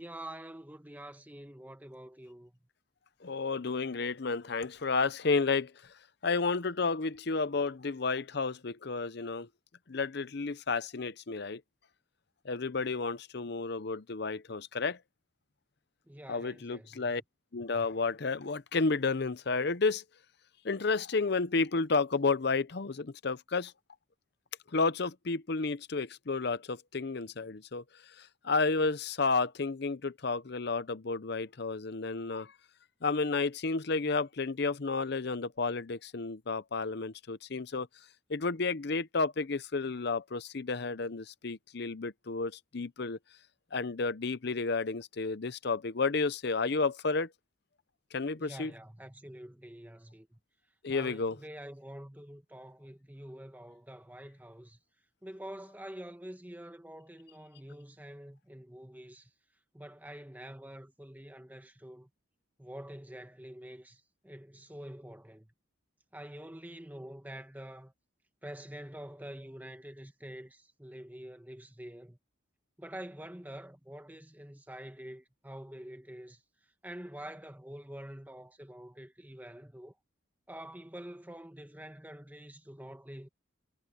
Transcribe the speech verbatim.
Yeah, I am good, Yasin. What about you? Oh, doing great, man. Thanks for asking. Like, I want to talk with you about the White House because, you know, that literally fascinates me, right? Everybody wants to know about the White House, correct? Yeah, How it looks exactly. like and uh, what ha- what can be done inside. It is interesting when people talk about White House and stuff because lots of people needs to explore lots of things inside. So I was uh, thinking to talk a lot about White House, and then uh, I mean, it seems like you have plenty of knowledge on the politics in uh, parliaments too. It seems so. It would be a great topic if we'll uh, proceed ahead and just speak a little bit towards deeper and uh, deeply regarding st- this topic. What do you say? Are you up for it? Can we Yeah, proceed? yeah, absolutely, Yasin. Here we Uh, go. Today, I want to talk with you about the White House because I always hear about it on news and in movies, but I never fully understood what exactly makes it so important. I only know that the President of the United States live here, lives there. But I wonder what is inside it, how big it is, and why the whole world talks about it, even though uh, people from different countries do not live.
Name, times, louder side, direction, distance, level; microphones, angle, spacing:
voice 1, 0.0-2.5 16.1-17.2 48.4-50.4 50.9-54.8 55.2-59.3 59.7-62.1 62.6-65.5 66.1-67.9 68.4-72.2 72.8-76.4 76.8-79.9 80.5-83.3, right 1 dB, 10° right, 1.3 m, -47 dB
voice 2, 3.2-5.7 6.2-9.5 9.9-11.6 12.4-15.0 16.3-17.2 17.5-20.0 20.6-23.7 24.7-27.8 28.2-32.5 33.0-37.9 38.3-43.2 43.7-47.3 48.1-48.7 50.8-51.4, left 4 dB, 55° left, 0.7 m, -31 dB
head